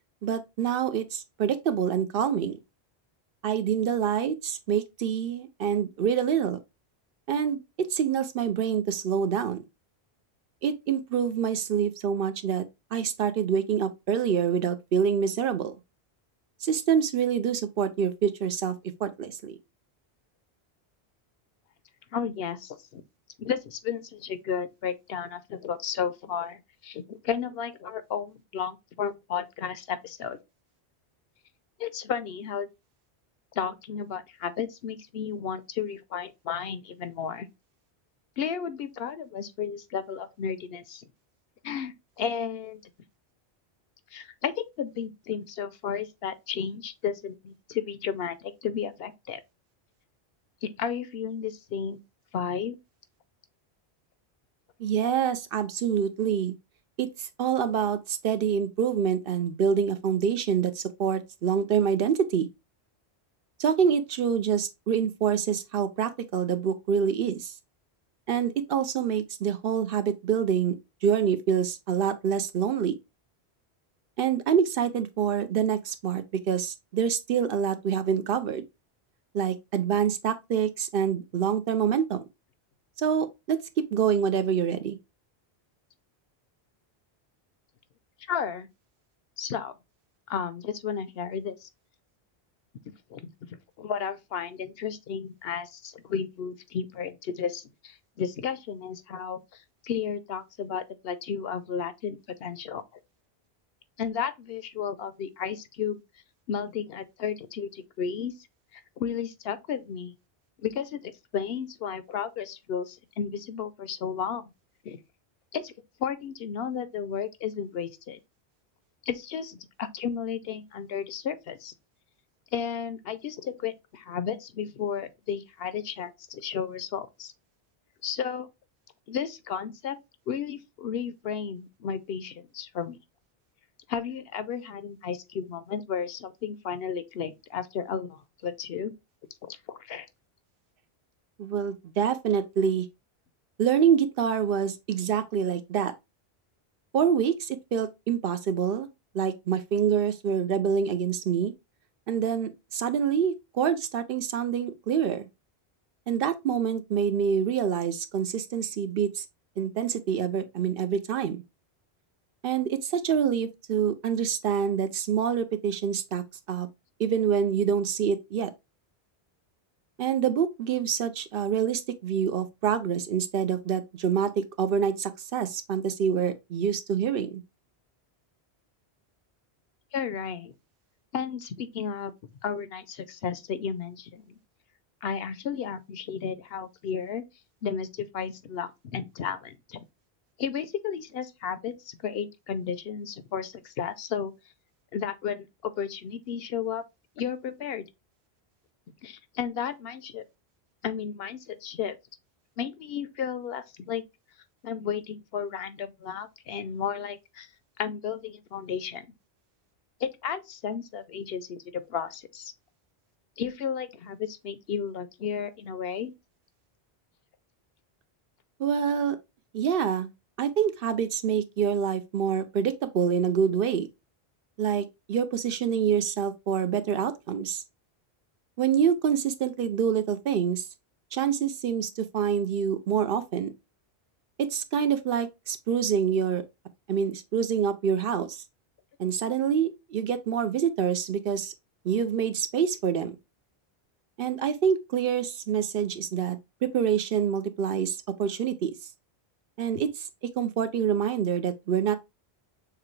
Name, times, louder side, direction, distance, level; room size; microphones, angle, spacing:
voice 1, 0.2-2.6 3.4-6.6 7.3-7.6 7.9-9.6 10.6-15.7 16.6-18.7 19.0-19.6 54.8-56.6 57.0-62.5 63.6-67.5 68.3-70.8 71.0-72.9 74.2-78.6 79.3-82.2 83.0-83.6 83.9-85.0 141.4-142.9 143.6-145.9 146.9-148.9 149.1-151.5 152.1-155.3 156.1-159.2 159.6-161.4 162.4-166.2 166.5-166.7 167.0-168.5 170.0-177.4 218.6-219.2 219.5-220.1 220.4-223.9 224.6-227.6 228.6-230.6 231.1-233.5 234.4-236.4 236.9-238.4 239.0-241.5 241.8-243.2 244.2-248.7 249.6-250.1 250.4-252.0, right 8 dB, 65° right, 0.7 m, -26 dB
voice 2, 22.1-23.0 23.4-30.4 31.8-32.7 33.6-37.5 38.4-41.0 41.6-42.8 44.1-49.4 50.6-52.0 52.3-52.8 88.3-88.7 89.4-89.7 90.3-91.7 93.1-93.3 93.8-99.4 99.8-102.8 104.0-106.0 106.5-108.3 109.0-110.1 110.6-114.5 114.8-115.0 115.5-115.7 116.0-118.2 119.1-121.7 122.5-127.3 128.0-128.5 129.1-130.0 130.3-133.0 133.9-138.9 139.4-140.1 179.9-180.5 181.1-182.1 182.4-184.4 185.0-187.2 187.6-189.8 190.4-191.7 192.0-194.3 194.9-196.8 197.2-197.9 199.0-200.2 200.8-202.0 202.6-204.0 204.6-207.5 207.8-209.1 210.0-212.5 213.4-216.1, left 7 dB, 70° left, 0.8 m, -33 dB
6.7 x 2.3 x 3.1 m
omnidirectional pair, 1.1 m